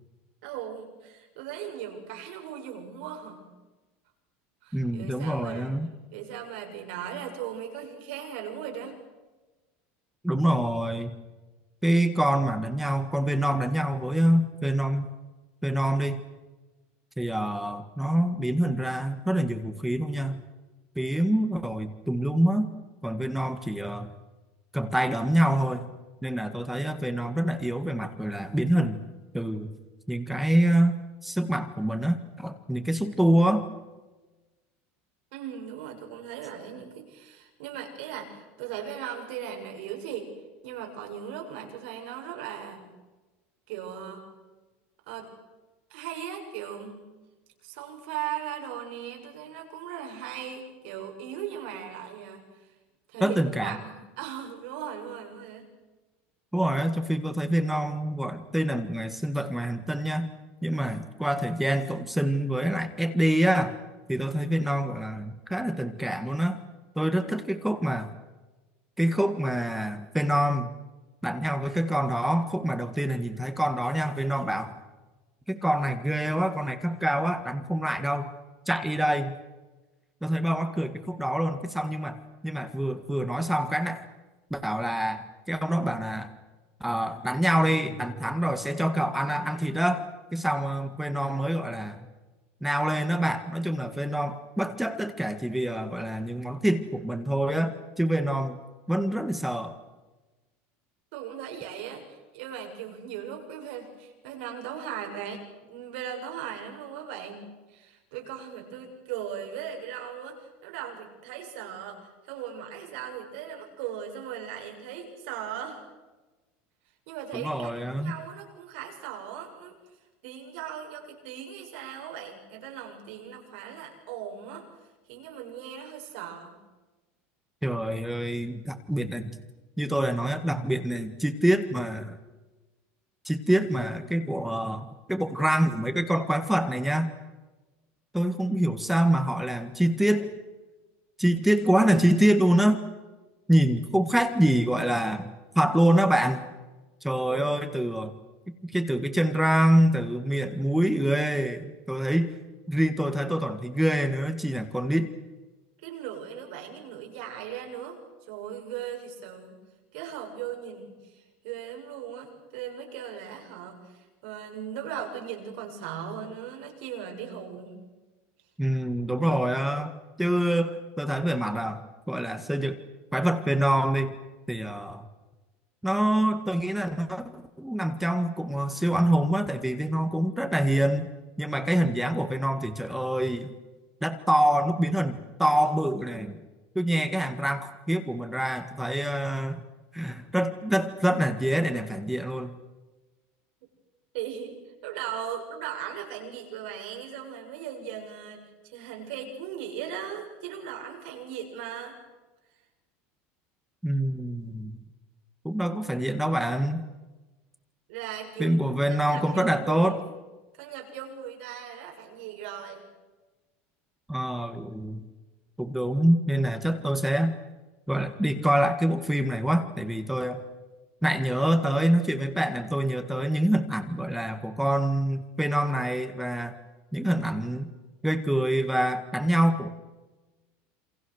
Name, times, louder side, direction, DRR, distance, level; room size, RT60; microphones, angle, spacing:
voice 1, 0.4-3.4 4.6-5.7 6.1-8.9 35.3-40.3 40.6-42.9 43.7-44.3 45.1-45.3 45.9-47.1 47.6-52.7 53.1-55.7 101.1-115.8 117.1-119.8 120.2-124.7 125.1-126.6 147.2-147.6 155.8-158.0 158.3-159.6 159.9-167.8 194.1-194.6 194.8-202.0 207.9-208.6 208.9-210.0 210.6-212.8, right 9 dB, 70° right, 2 dB, 7.4 m, -38 dB
voice 2, 4.7-5.9 10.2-11.1 11.8-15.1 15.6-16.2 17.2-20.4 21.0-22.7 23.0-24.1 24.7-25.9 26.2-29.0 29.3-29.7 30.1-31.0 31.2-33.7 53.2-53.8 56.5-60.3 60.6-63.8 64.1-66.6 67.0-68.1 69.0-70.7 71.2-74.8 75.5-78.3 78.7-79.4 80.2-82.2 82.4-84.0 84.5-86.3 86.8-92.1 92.6-98.6 98.9-99.8 117.3-118.2 127.6-129.4 129.8-132.2 133.3-137.1 138.1-140.3 141.2-142.8 143.5-146.4 147.0-148.1 148.5-152.4 152.7-155.1 168.6-172.8 173.1-174.1 174.5-175.1 175.8-181.1 181.4-183.5 184.0-186.4 186.8-189.6 189.9-192.5 203.8-204.8 205.4-206.9 208.4-210.0 214.1-215.1 215.6-217.4 217.9-220.5 221.0-226.6 226.9-227.7 228.0-229.7, right 1 dB, ahead, 9 dB, 1.7 m, -26 dB
28.0 x 27.0 x 6.6 m, 1.2 s
supercardioid pair, 160°, 6 cm